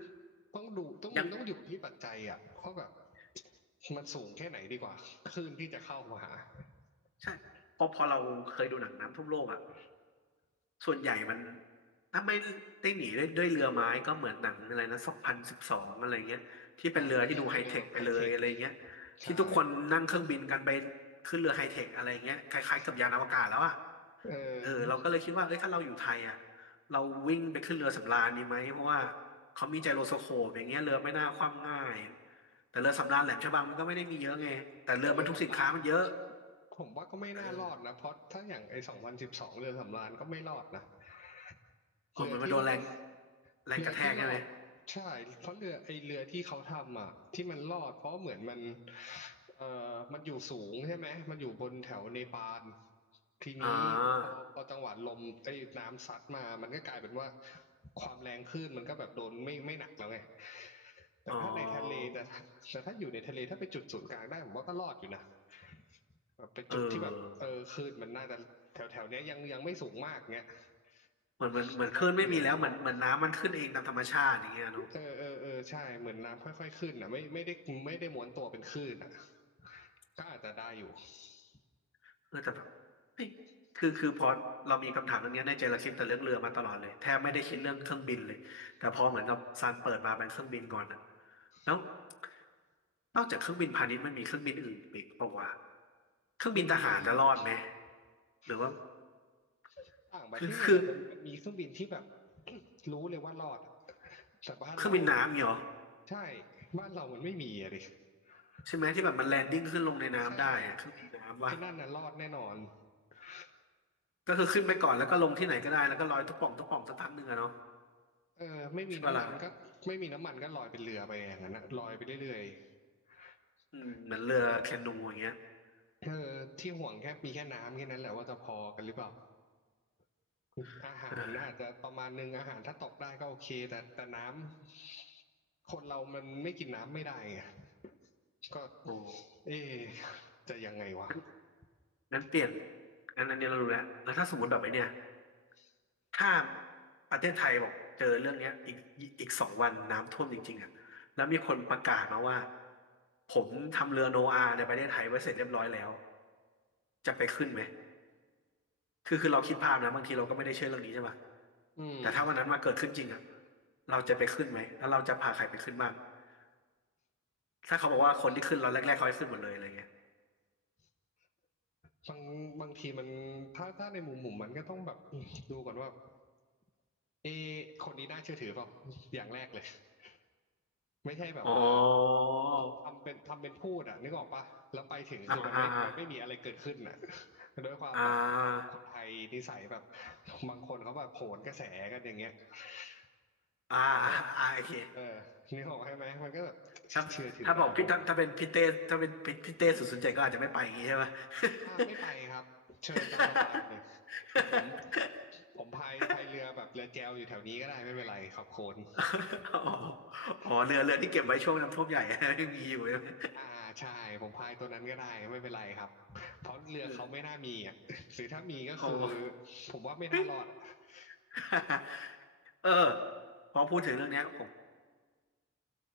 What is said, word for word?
ต้องดูต้องมันต้องอยู่ที่ปัจจัยอ่ะเพราะแบบมันสูงแค่ไหนดีกว่าคลื่นที่จะเข้ามาหาใช่พอพอเราเคยดูหนังน้ำท่วมโลกอ่ะส่วนใหญ่มันถ้าไม่ได้หนีด้วยด้วยเรือไม้ก็เหมือนหนังอะไรนะสองพันสิบสองอะไรเงี้ยที่เป็นเรือที่ดูไฮเทคไปเลยอะไรเงี้ยที่ทุกคนนั่งเครื่องบินกันไปขึ้นเรือไฮเทคอะไรเงี้ยคล้ายๆกับยานอวกาศแล้วอ่ะเออเออเราก็เลยคิดว่าเอ้ยถ้าเราอยู่ไทยอ่ะเราวิ่งไปขึ้นเรือสำราญดีไหมเพราะว่าเขามีไจโรสโคปอย่างเงี้ยเรือไม่น่าคว่ำง่ายแต่เรือสำราญแหลมฉบังมันก็ไม่ได้มีเยอะไงแต่เรือบรรทุกสินค้ามันเยอะผมว่าก็ไม่น่ารอดนะเพราะถ้าอย่างไอ้สองพันสิบสองเรือสำราญก็ไม่รอดนะคนมันโดนแรงแรงกระแทกใช่ไหมใช่เพราะเรือไอ้เรือที่เขาทำอ่ะที่มันรอดเพราะเหมือนมันเอ่อมันอยู่สูงใช่ไหมมันอยู่บนแถวเนปาลทีนี้พอพอจังหวะลมไอ้น้ำซัดมามันก็กลายเป็นว่าความแรงคลื่นมันก็แบบโดนไม่ไม่หนักแล้วไงแต่ถ้าในทะเลแต่แต่ถ้าอยู่ในทะเลถ้าไปจุดศูนย์กลางได้ผมว่าก็รอดอยู่นะแบบไปจุดที่แบบเออคลื่นมันน่าจะแถวแถวเนี้ยยังยังไม่สูงมากเงี้ยเหมือนเหมือนเหมือนคลื่นไม่มีแล้วเหมือนเหมือนน้ำมันขึ้นเองตามธรรมชาติอย่างเงี้ยเนาะเออเออเออใช่เหมือนน้ำค่อยๆขึ้นอ่ะไม่ไม่ได้ไม่ได้ม้วนตัวเป็นคลื่นอ่ะก็อาจจะได้อยู่เออแต่แบบคือคือพอเรามีคำถามเรื่องนี้ในใจเราคิดแต่เรื่องเรือมาตลอดเลยแทบไม่ได้คิดเรื่องเครื่องบินเลยแต่พอเหมือนกับซันเปิดมาเป็นเครื่องบินก่อนอ่ะแล้วนอกจากเครื่องบินพาณิชย์มันมีเครื่องบินอื่นอีกเปล่าวะเครื่องบินทหารจะรอดไหมหรือว่าต่างประเทศคือมีเครื่องบินที่แบบรู้เลยว่ารอดแต่บ้านเครื่องบินน้ำเหรอใช่บ้านเรามันไม่มีอะดิใช่ไหมที่แบบมันแลนดิ้งขึ้นลงในน้ำได้เครื่องบินน้ำว่าที่นั่นน่ะรอดแน่นอนก็คือขึ้นไปก่อนแล้วก็ลงที่ไหนก็ได้แล้วก็ลอยตุ๊กป่องตุ๊กป่องสักพักหนึ่งอะเนาะเออไม่มีน้ำมันก็ไม่มีน้ำมันก็ลอยเป็นเรือไปอย่างนั้นนะลอยไปเรื่อยๆอืมเหมือนเรือแคนูอย่างเงี้ยเออที่ห่วงแค่มีแค่น้ำแค่นั้นแหละว่าจะพอกันหรือเปล่าอาหารอาจจะประมาณนึงอาหารถ้าตกได้ก็โอเคแต่แต่น้ำคนเรามันไม่กินน้ำไม่ได้ไงก็เอ๊ะจะยังไงวะงั้นเปลี่ยนอันนั้นเรารู้แล้วแล้วถ้าสมมติแบบไอ้เนี่ยถ้าประเทศไทยบอกเจอเรื่องเนี้ยอีกอีกสองวันน้ำท่วมจริงๆอ่ะแล้วมีคนประกาศมาว่าผมทำเรือโนอาในประเทศไทยไว้เสร็จเรียบร้อยแล้วจะไปขึ้นไหมคือคือเราคิดภาพนะบางทีเราก็ไม่ได้เชื่อเรื่องนี้ใช่ป่ะแต่ถ้าวันนั้นมาเกิดขึ้นจริงอ่ะเราจะไปขึ้นไหมแล้วเราจะพาใครไปขึ้นบ้างถ้าเขาบอกว่าคนที่ขึ้นเราแรกๆเขาให้ขึ้นหมดเลยอะไรเงี้ยบางบางทีมันถ้าถ้าในมุมมุมมันก็ต้องแบบดูก่อนว่าเอคนนี้น่าเชื่อถือเปล่าอย่างแรกเลยไม่ใช่แบบว่าทำเป็นทำเป็นพูดอ่ะนึกออกปะแล้วไปถึงคือมันไม่มันไม่มีอะไรเกิดขึ้นอ่ะด้วยความคนไทยนิสัยแบบบางคนเขาแบบโผล่กระแสกันอย่างเงี้ยอ่าอ่าโอเคเออนี่บอกให้ไหมมันก็แบบเชื่อถือถ้าบอกพี่ถ้าเป็นพี่เต้ถ้าเป็นพี่เต้สุดสนใจก็อาจจะไม่ไปอย่างงี้ใช่ไหมไม่ไปครับเชิญตามสบายเลยผมผมพายพายเรือแบบเรือแจวอยู่แถวนี้ก็ได้ไม่เป็นไรขอบคุณอ๋อเรือเรือที่เก็บไว้ช่วงน้ำท่วมใหญ่ยังมีอยู่ใช่ไหมอ่าใช่ผมพายตัวนั้นก็ได้ไม่เป็นไรครับเพราะเรือเขาไม่น่ามีอ่ะหรือถ้ามีก็คือผมว่าไม่น่ารอดเออพอพูดถึงเรื่องนี้ผม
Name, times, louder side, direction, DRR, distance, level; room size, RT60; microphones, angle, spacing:
voice 1, 0.5-2.9 3.4-3.5 3.8-6.7 7.2-7.4 9.7-9.9 16.9-18.6 19.2-19.6 21.5-21.6 22.8-22.9 24.2-24.9 34.9-35.7 36.7-41.6 42.1-42.7 43.8-44.4 44.9-52.7 53.4-57.6 58.0-65.8 66.4-67.1 67.4-68.5 68.7-71.1 71.5-72.8 74.8-79.3 79.6-81.5 91.5-91.7 96.5-97.5 98.4-98.7 99.8-102.0 102.5-103.6 103.9-105.2 106.1-108.0 108.3-108.7 110.2-111.1 111.5-112.7 113.1-113.5 118.4-119.5 119.8-122.7 123.1-123.4 123.8-124.2 126.0-129.1 130.6-135.2 135.6-137.9 138.4-141.2 145.6-145.7 161.8-162.2 163.3-163.4 168.0-168.1 172.0-175.9 177.2-180.2 181.0-181.9 182.8-188.1 188.7-193.1 193.9-194.2 194.9-196.5 196.8-198.1 199.7-199.8 200.7-200.9 201.6-202.4 202.7-203.8 204.1-204.3 204.5-204.8 205.5-209.4 210.4-210.5 213.3-221.2, left 3 dB, 35° left, 5 dB, 1.2 m, -44 dB
voice 2, 7.8-9.6 10.8-11.6 12.1-20.9 21.2-23.8 24.6-29.1 29.6-32.1 32.7-36.2 37.3-37.6 42.2-42.9 43.7-44.4 53.6-54.3 61.3-62.2 66.7-67.3 71.4-74.9 82.3-82.6 83.2-83.3 83.7-91.0 91.7-91.9 92.2-92.4 93.1-95.6 96.4-97.7 98.5-98.8 100.3-100.9 104.8-105.7 108.7-110.8 111.1-111.6 114.3-117.6 119.0-119.3 123.7-125.4 131.2-131.5 138.9-139.2 142.1-142.6 143.2-144.9 146.1-146.6 147.1-152.5 153.3-156.0 157.0-157.7 159.1-161.1 162.0-163.2 163.9-166.0 167.6-169.9 181.4-182.8 185.3-186.0 187.9-188.7 193.7-194.9 196.9-197.2 197.4-202.1 202.9-203.6 204.1-205.2 206.0-206.2 208.0-208.1 209.0-213.3 216.8-217.0 218.8-219.1 220.1-220.3 221.1-222.2 222.6-223.1 223.5-224.5, left 4 dB, 65° left, 7 dB, 1.0 m, -32 dB
28.5 x 17.5 x 7.0 m, 1.5 s
head